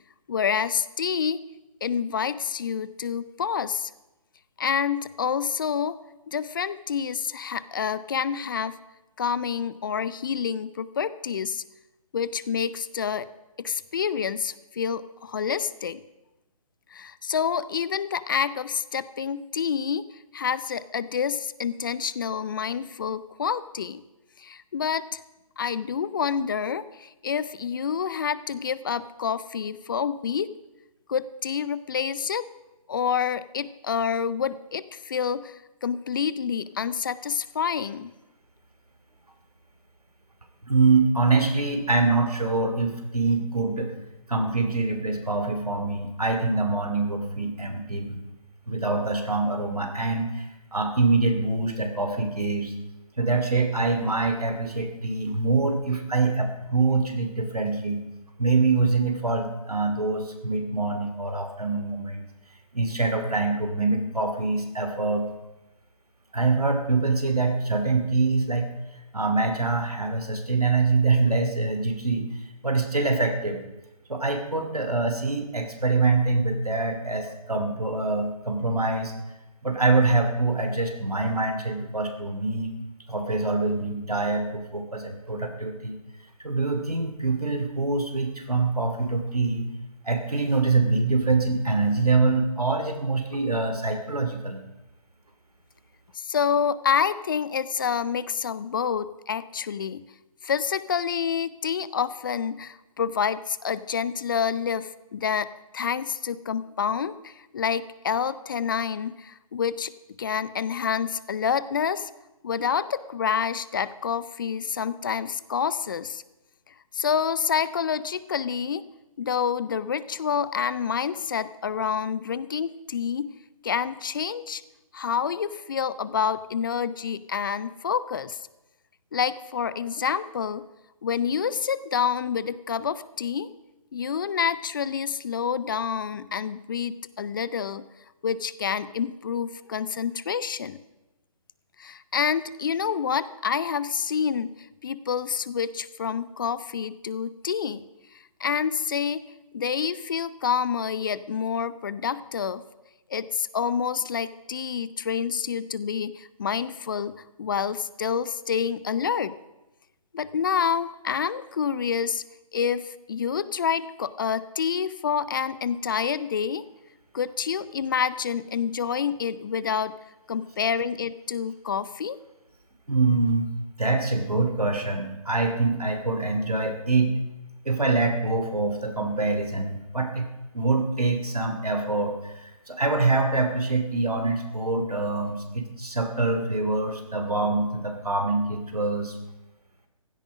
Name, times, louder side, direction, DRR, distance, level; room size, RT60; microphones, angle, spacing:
voice 1, 0.3-1.4 1.8-3.9 4.6-6.0 6.3-8.8 9.2-11.6 12.1-13.3 13.6-16.0 16.9-20.0 20.3-24.0 24.4-25.2 25.6-30.5 31.1-32.4 32.9-38.1 96.1-100.0 100.4-109.9 110.2-112.1 112.4-116.2 116.9-118.9 119.2-123.3 123.6-124.6 124.9-128.4 129.1-130.7 131.0-133.5 133.9-137.8 138.2-140.8 141.8-147.8 148.4-149.2 149.5-152.6 153.1-159.3 160.1-162.2 162.5-166.6 167.1-169.9 170.3-172.2, left 7 dB, 35° left, 17 dB, 0.5 m, -28 dB
voice 2, 40.6-43.9 44.3-48.2 48.7-50.5 50.7-52.7 53.2-58.0 58.4-62.3 62.7-65.3 66.3-68.7 69.1-72.3 72.6-73.6 74.1-79.1 79.6-82.7 83.1-86.0 86.4-89.6 90.0-94.6 172.9-173.5 173.8-177.1 177.7-180.3 180.5-189.1, right 3 dB, 90° right, 6 dB, 2.5 m, -25 dB
15.5 x 12.5 x 5.1 m, 0.99 s
figure-of-eight pair, 150°, 19 cm